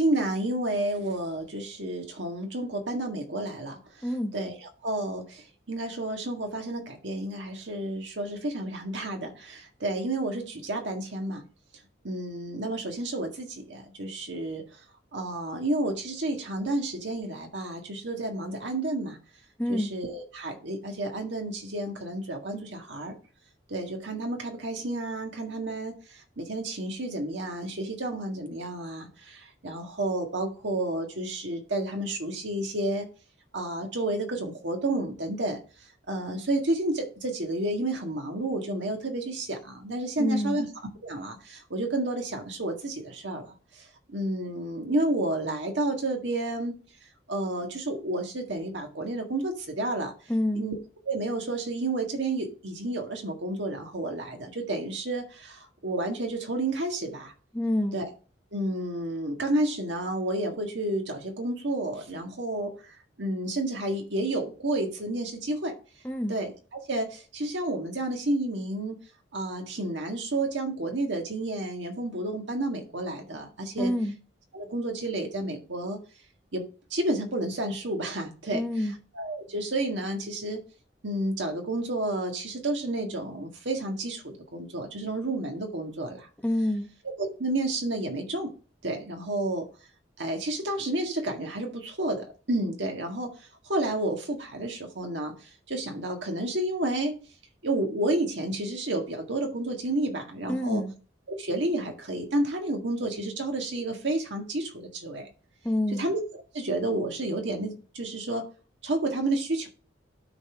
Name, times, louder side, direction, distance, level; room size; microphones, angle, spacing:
voice 1, 0.0-3.8 4.3-11.4 12.0-14.6 15.1-19.2 19.7-23.2 23.7-33.1 33.5-35.6 36.1-40.7 41.0-43.5 44.1-46.7 47.3-50.1 50.6-50.8 51.1-57.3 57.9-58.1 58.5-62.7 63.2-65.7 66.3-69.0 69.3-73.9 74.5-76.0 76.5-76.6 76.9-78.6 79.2-80.6 81.0-86.3 87.2-88.5 88.8-89.6 90.2-93.3 93.7-95.3 95.7-97.1 97.6-100.8 101.3-105.3 106.0-106.2 106.5-108.5 108.8-109.7, right 1 dB, 70° right, 1.8 m, -30 dB
voice 2, 4.0-4.3 19.6-19.9 40.2-40.6 50.3-50.7 57.5-58.0 66.0-66.4 73.8-74.2 78.5-79.0 86.4-86.9 100.5-100.9 105.6-106.1, left 1 dB, 10° left, 1.1 m, -27 dB
12.5 x 4.3 x 3.5 m
head